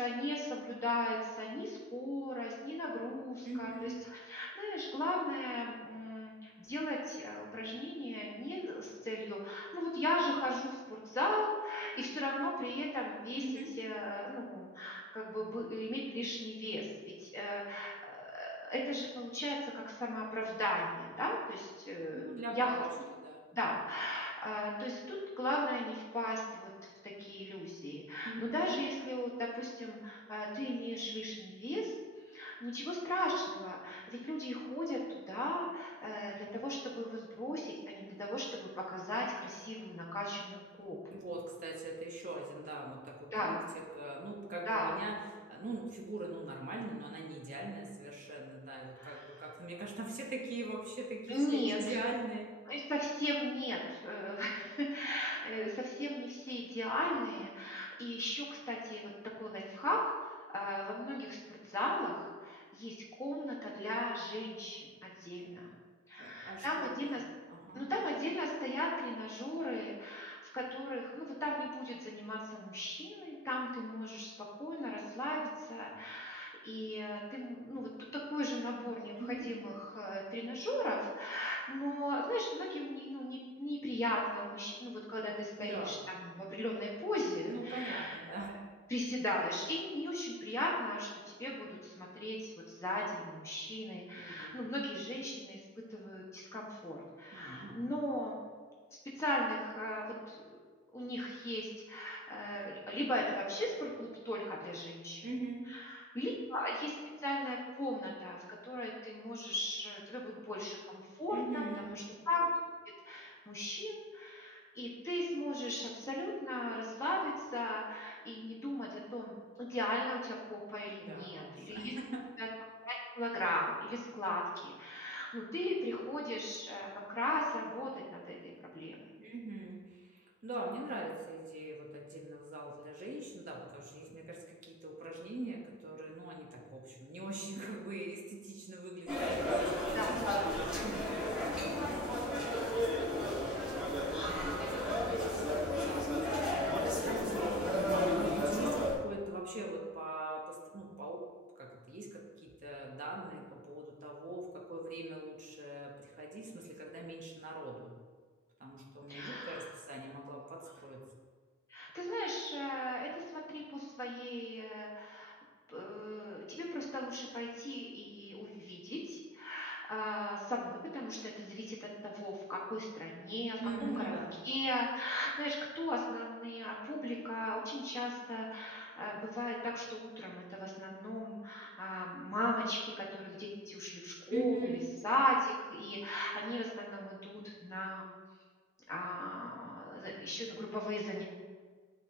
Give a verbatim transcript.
не соблюдается ни скорость, ни нагрузка. То Мгм. есть, знаешь, главное, м, делать, э, упражнения не с целью: "Ну, вот я же хожу в спортзал", и всё равно при этом Мгм. весить, э, ну, как бы бы иметь лишний вес. Ведь, э, э, это же получается как самооправдание, да? То есть, э, Ну, для я х галочки, да. да. А, то есть тут главное не впасть вот в такие иллюзии. Но даже Мгм. если вот, допустим, а, ты имеешь лишний вес, ничего страшного, ведь люди и ходят туда, э, для того, чтобы его сбросить, а не для того, чтобы показать красивую накачанную попу. Вот, кстати, это еще один, да, вот такой Да, пунктик. Э, ну, как бы у да. меня, э, ну, фигура, ну, нормальная, но она не идеальная совершенно, да. И вот как бы как-то, мне кажется, там все такие вообще такие все Нет, идеальные. и совсем нет. Э, э, совсем не все идеальные. И еще, кстати, вот такой лайфхак: а, во многих спортзалах есть комната для женщин отдельно. Э, а Там что отдельно с это? ну, Ага. там отдельно стоят тренажеры, в которых, ну, вот там не будет заниматься мужчины, там ты можешь спокойно расслабиться, и, э, ты, м ну, вот тут такой же набор Мгм. необходимых, э, тренажеров. Но, знаешь, многим не ну, не неприятно мужч ну, вот когда ты стоишь Да. там в определенной позе, Ну, понятно, да. приседаешь, и не очень приятно, что тебе будут смотреть вот сзади мужчины. Ну, Мгм. многие женщины испытывают дискомфорт. М. Но специальных, а, вот у них есть, э, л либо это вообще спортклуб только для женщин, Мгм. либо есть специальная комната, в которой ты можешь э, тебе будет больше комфортно, Мгм. потому что там не будет мужчин, и ты сможешь абсолютно расслабиться и не думать о том, идеальна у тя попа или Да, нет, или точно. есть ли у тебя там пять килограмм, или складки. Ну, ты приходишь, э, как раз работать над этой проблемой. Мгм. Да, мне нравится идея вот отдельных залов для женщин, да, потому что есть, мне кажется, какие-то упражнения, которые, ну, они так, в общем, не очень как бы эстетично выглядят для Да. женщин. Есть какое-то вообще вот по пост ну, по оп как это, есть какие-то данные по поводу того, в какое время лучше приходить, в смысле, когда меньше народу? Потому что у меня гибкое расписание, могла бы подстроиться. Ты знаешь, э, это смотри по своей, э, п тебе просто лучше пойти и увидеть, а, самой, потому что это зависит от того, в какой стране, в М, каком ну да. городке, знаешь, кто основные публика. Очень часто, э, бывает так, что утром это в основном, а, мамочки, которых дети ушли в школу или Мгм. в садик, и они в основном идут на, а, за еще на групповые заня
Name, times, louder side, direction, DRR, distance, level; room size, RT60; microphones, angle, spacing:
voice 1, 0.0-22.8 23.5-31.9 32.2-41.0 43.3-43.6 44.6-45.0 49.0-49.2 51.3-52.0 52.7-59.1 59.4-65.8 66.1-67.2 67.7-74.3 74.6-88.4 88.9-95.6 95.9-98.4 99.2-100.4 100.9-105.3 105.7-112.5 113.0-121.9 122.4-122.5 122.8-129.0 139.9-140.2 159.1-159.7 161.7-165.3 165.7-174.1 174.4-184.8 185.0-188.1 188.9-191.2, left 1 dB, 15° left, -4 dB, 1.0 m, -38 dB
voice 2, 3.4-4.0 13.4-13.8 22.1-22.9 23.1-23.4 28.3-28.9 41.1-45.2 45.5-52.5 65.4-65.7 66.2-67.9 79.1-79.6 85.6-86.0 87.5-88.6 94.1-94.7 97.3-97.8 105.2-105.7 111.3-111.9 120.9-122.3 129.2-143.6 144.8-144.9 145.2-151.2 151.6-157.9 158.6-161.0 173.6-174.3 184.3-184.9, right 2 dB, 40° right, 0 dB, 0.7 m, -43 dB
sound 1, 139.1-148.9, left 1 dB, 5° right, 1.2 m, -34 dB
10.5 x 3.6 x 2.6 m, 1.5 s
head